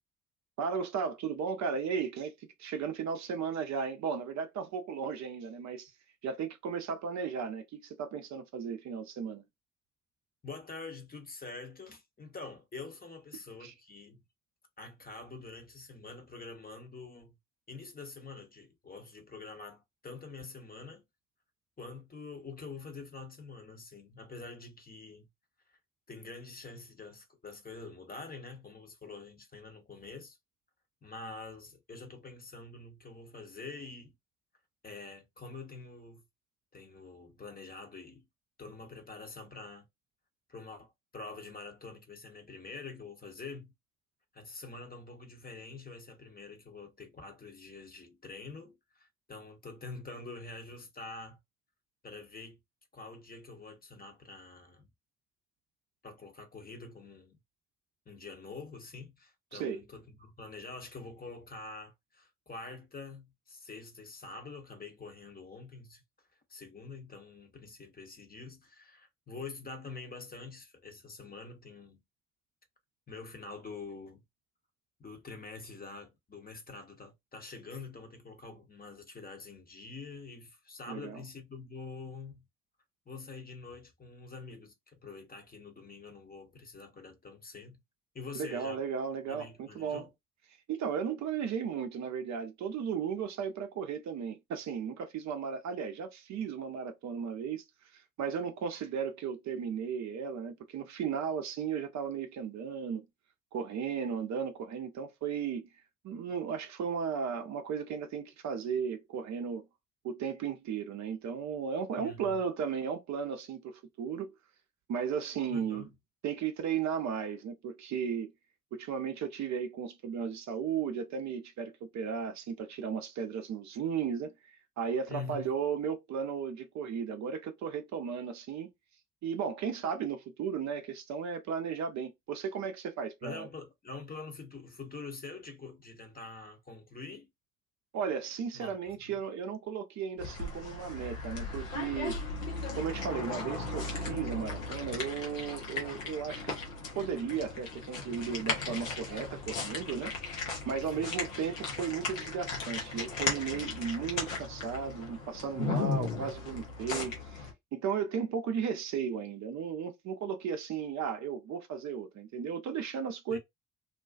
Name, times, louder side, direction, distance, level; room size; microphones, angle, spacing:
voice 1, 0.6-5.9 6.2-9.4 13.6-13.7 59.5-59.8 80.9-81.2 88.4-90.1 90.7-97.6 97.9-103.0 103.5-105.7 106.0-109.6 110.0-113.7 114.0-114.3 114.9-115.9 116.2-118.3 118.7-128.7 129.2-133.5 137.9-142.2 142.7-146.6 146.9-163.4, right 7 dB, 45° right, 0.5 m, -35 dB
voice 2, 10.4-14.2 14.8-17.4 17.7-21.0 21.8-25.3 25.7-25.8 26.1-30.4 31.0-34.1 34.8-36.2 36.7-38.2 38.6-39.9 40.5-43.7 44.3-51.4 52.0-52.6 52.9-54.9 56.0-57.4 58.1-66.0 66.3-72.0 73.1-74.2 75.0-82.4 83.1-87.8 88.1-88.8 89.3-90.1 112.0-112.4 115.5-115.9 125.1-125.5 133.2-137.3 138.5-139.2 150.9-151.1 163.3-163.4, left 3 dB, 25° left, 0.8 m, -46 dB
sound 1, 140.2-157.5, left 4 dB, 85° left, 0.7 m, -37 dB
2.5 x 2.2 x 2.3 m
figure-of-eight pair, 40°, 38 cm